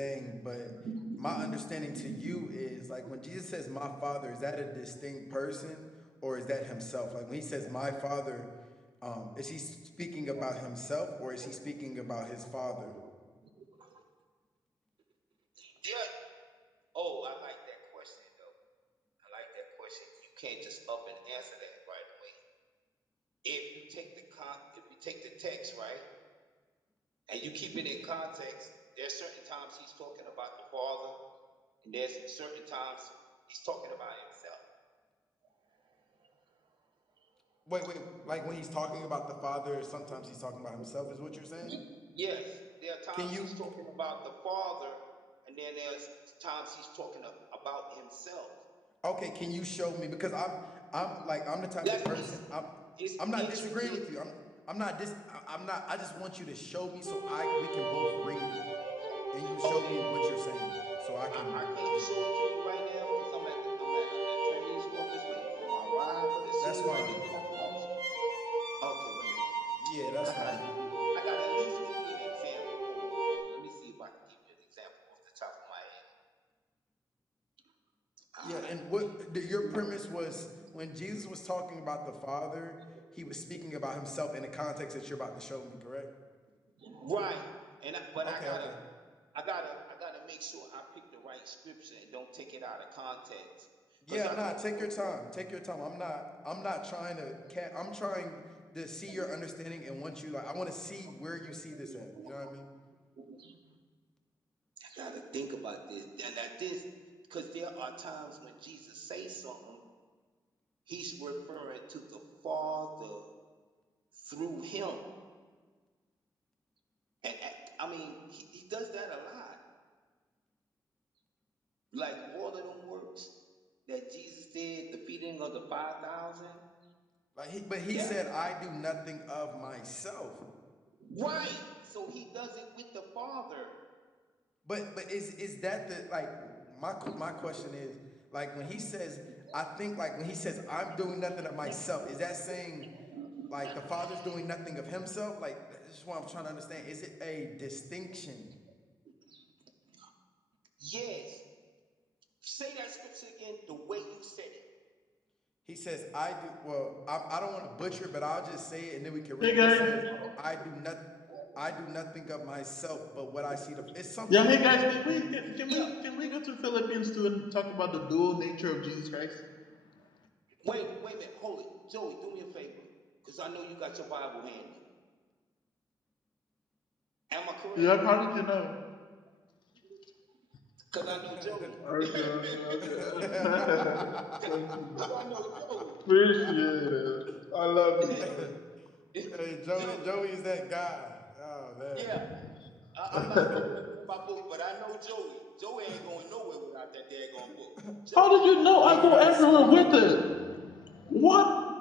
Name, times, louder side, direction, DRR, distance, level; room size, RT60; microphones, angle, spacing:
voice 1, 0.0-0.7 1.2-5.9 6.2-8.5 9.0-12.9 37.7-41.8 43.2-43.5 49.0-52.2 52.5-52.7 53.2-54.3 54.7-58.6 59.3-60.7 61.0-61.5 66.6-67.2 69.8-70.6 78.4-80.5 80.7-82.7 83.1-86.1 88.2-88.7 94.1-98.4 98.7-102.7 127.4-130.5 134.7-137.9 138.3-139.2 139.5-142.8 143.5-148.5 155.7-160.0 160.4-161.0 161.6-164.8 181.1-182.0 182.8-185.2 185.8-185.9 186.4-186.5 187.3-187.4 188.2-188.5 189.3-192.1 192.7-192.8 193.1-193.3 195.9-196.0 197.4-197.5 197.8-198.2 198.7-200.0, left 1 dB, 5° left, 3 dB, 0.7 m, -39 dB
voice 2, 0.6-1.6 1.9-2.4 3.0-3.2 12.2-12.3 13.0-13.1 13.4-14.0 15.6-16.1 16.9-18.5 19.2-20.1 20.4-22.4 23.4-26.0 27.3-28.7 29.0-31.2 31.8-33.1 33.5-34.6 38.2-38.6 40.8-44.2 44.4-45.0 45.4-46.1 46.4-47.3 47.6-48.5 51.8-52.3 53.0-54.0 56.7-56.8 59.0-60.0 61.3-68.2 68.8-69.5 70.2-74.1 74.7-76.0 78.3-78.7 79.6-79.9 80.2-80.3 83.0-83.6 86.8-87.5 87.8-88.7 89.3-93.5 94.1-94.4 94.7-95.1 99.1-99.2 101.8-102.5 103.2-103.6 104.8-106.8 107.3-109.8 110.9-113.3 114.2-115.1 117.2-119.6 121.9-123.3 123.9-126.6 127.9-128.3 131.0-133.8 137.0-137.1 137.6-137.7 139.5-139.6 141.6-141.7 142.0-142.1 142.9-144.2 149.3-149.4 149.9-150.1 150.8-151.4 152.4-154.6 159.7-159.8 160.1-160.3 161.3-161.6 162.9-163.0 163.5-164.1 165.1-165.9 170.6-172.9 173.2-174.8 177.3-177.9 179.8-180.0 180.9-181.7 182.0-182.8 184.4-184.5 185.0-186.0 188.0-188.2 189.1-189.3 189.8-190.1 192.0-192.2 192.9-197.7 198.1-198.3, right 4 dB, 85° right, 5 dB, 0.8 m, -41 dB
sound 1, 57.0-73.4, right 3 dB, 45° right, 1.6 m, -35 dB
voice 3, 159.4-159.9 164.3-165.8 166.3-169.3 177.8-178.7 181.9-184.0 184.5-184.6 186.1-187.2 187.5-188.1 188.4-188.5 193.1-193.5 198.2-200.2 200.5-201.4, left 5 dB, 75° left, 6 dB, 0.7 m, -25 dB
11.5 x 10.0 x 2.5 m, 1.5 s
wide cardioid pair, 175°, 8 cm